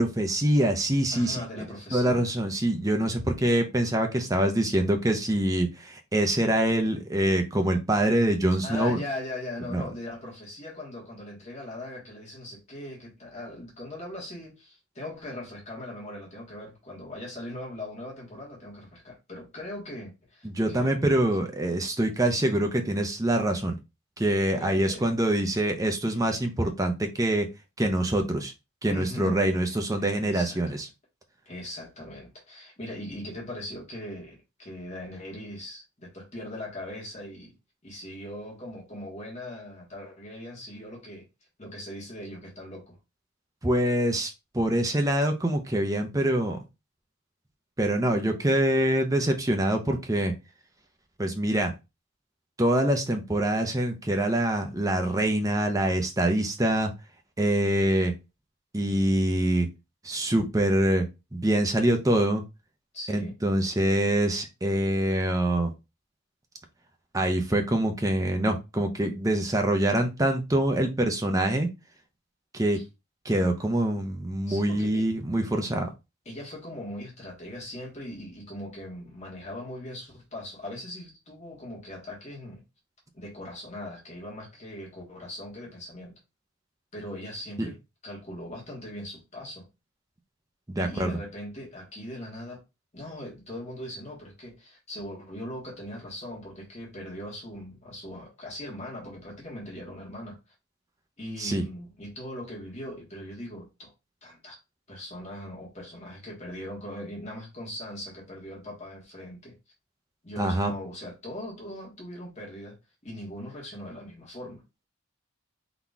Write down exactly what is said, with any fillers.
Profecía, sí, sí, sí, Ajá, de la tienes toda la profecía. razón. Sí, yo no sé por qué pensaba que estabas diciendo que si ese era el, eh, como el padre de Jon Ah, Snow. ya, ya, ya, no, no, No. de la profecía cuando, cuando le entrega la daga, que le dice no sé qué, qué tal. Cuando le habla así, tengo que refrescarme la memoria, lo tengo que ver. Cuando vaya a salir nueva- la nueva temporada, la tengo que refrescar. Pero creo que, Yo también, que, pero eh, estoy casi seguro que tienes la razón, que ahí es porque, cuando dice, esto es más importante que, que nosotros, que nuestro ujú, reino, estos son de generaciones. exactamente, exactamente. Mira, ¿y, y qué te pareció que, que Daenerys después pierde la cabeza y, y siguió como, como buena Targaryen, siguió lo que, lo que se dice de ellos, que están locos? Pues por ese lado como que bien, pero, pero no, yo quedé decepcionado porque, pues mira, todas las temporadas en que era la, la reina, la estadista, eh, y súper bien salió todo. Sí. Entonces, eh, ahí fue como que, no, como que desarrollaran tanto el personaje que quedó como Sí, porque muy, muy forzado. ella fue como muy estratega siempre y, y como que manejaba muy bien sus pasos. A veces sí tuvo como que ataques de corazonadas, que iba más que de corazón que de pensamiento. Pero ella Sí, siempre calculó bastante bien sus pasos. de Y, y de acuerdo. repente, aquí de la nada, no, eh, todo el mundo dice, no, pero es que se volvió loca, tenía razón, porque es que perdió a su, a su casi hermana, porque prácticamente ya era una hermana y, Sí, y todo lo que vivió. y- Pero yo digo, to- tantas personas o personajes que perdieron, con- y nada más con Sansa que perdió al papá enfrente. Jon ajá. Snow, o sea, todos, todos tuvieron pérdidas y ninguno reaccionó de la misma forma.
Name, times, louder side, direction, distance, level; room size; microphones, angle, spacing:
voice 1, 0.0-1.6 1.9-9.0 9.7-9.8 20.4-23.8 24.2-27.5 27.8-28.5 28.8-30.9 43.6-46.6 47.8-50.3 51.2-51.7 52.6-56.9 57.4-58.1 58.7-59.7 60.0-61.1 61.3-62.4 63.1-65.7 67.1-71.7 72.5-72.8 73.2-75.9 87.6-87.7 90.7-91.1 101.4-101.6 110.4-110.7, right 1 dB, 15° right, 0.6 m, -25 dB
voice 2, 1.1-2.3 8.6-21.0 24.5-25.1 28.8-30.8 31.4-37.5 37.8-41.2 41.6-43.0 62.9-63.3 72.7-72.8 74.5-75.1 76.2-82.6 83.1-86.1 86.9-87.8 88.0-89.7 90.7-92.6 92.9-100.4 101.2-103.9 104.2-104.6 104.9-109.5 110.2-112.8 113.0-114.6, left 1 dB, 30° left, 1.5 m, -40 dB
4.0 x 2.8 x 3.5 m
head